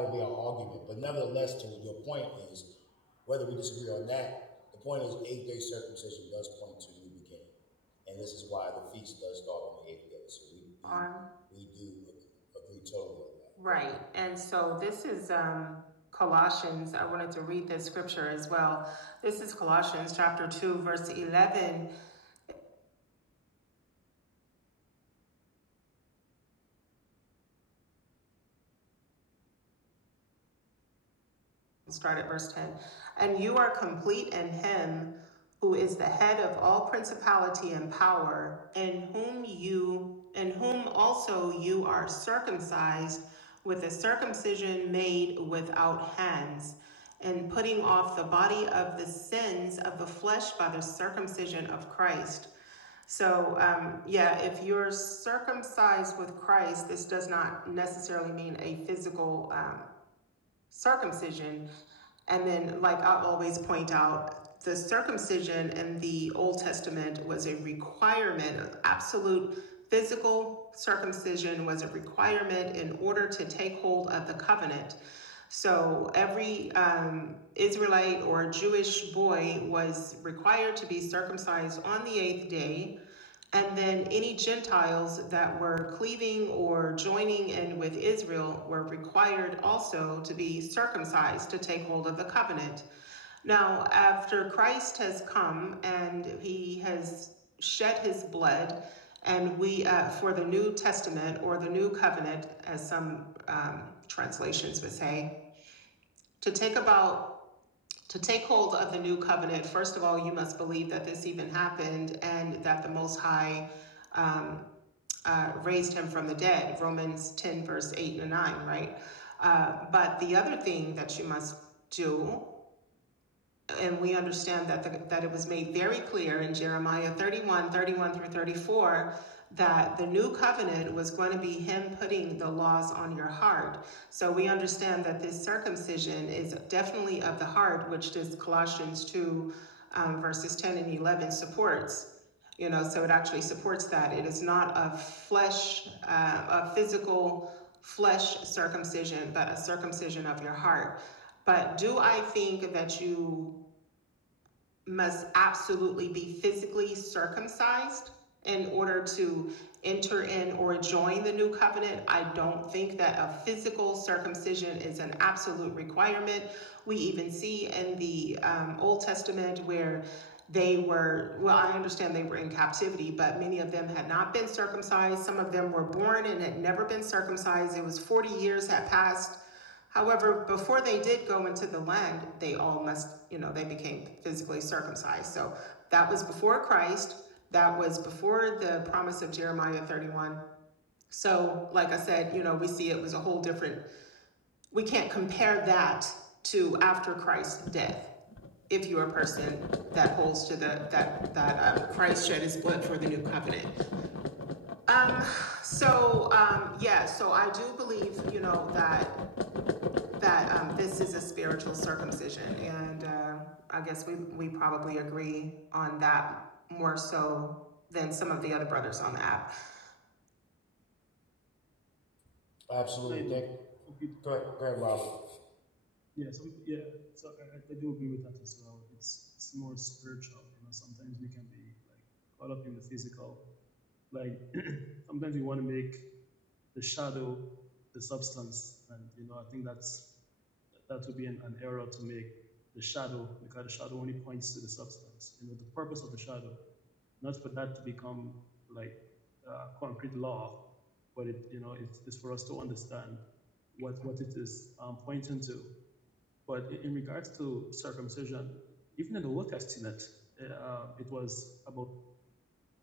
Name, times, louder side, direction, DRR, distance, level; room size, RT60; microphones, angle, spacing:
voice 1, 0.0-2.6 3.3-7.5 8.1-11.0 11.5-12.1 12.5-13.8 222.7-223.4 224.2-225.4, left 1 dB, 30° left, 1 dB, 7.6 m, -38 dB
voice 2, 10.8-11.2 13.6-15.8 16.1-22.1 31.9-35.1 35.6-40.0 40.3-59.9 60.8-64.2 64.6-70.5 70.8-97.3 97.6-103.2 103.5-105.3 105.6-105.8 106.4-107.2 108.1-114.6 115.2-121.5 121.9-122.4 123.7-142.0 142.6-153.5 154.9-158.0 158.4-183.0 183.3-187.1 187.5-190.4 191.1-194.1 194.7-196.1 196.4-198.0 198.7-199.7 199.9-204.1 204.9-209.1 210.2-216.3 216.7-217.5 217.9-219.9, right 3 dB, 55° right, 8 dB, 4.5 m, -30 dB
antique typewriter, 197.6-198.0 198.3-198.5 199.0-207.1 207.4-207.7 208.0-213.1, left 2 dB, 90° left, 2.3 m, -36 dB
voice 3, 223.0-223.4 224.0-224.1 226.2-226.9 227.2-231.7 232.4-233.4 234.1-234.8 235.1-236.0 236.8-237.4 237.9-240.0 240.9-242.3 242.7-246.6 247.2-248.4 248.7-248.9 249.4-250.5 251.2-253.2 253.8-255.7 256.5-260.1 260.4-261.8, right 1 dB, 15° right, 5 dB, 3.6 m, -42 dB
25.5 x 25.0 x 9.0 m, 0.86 s
head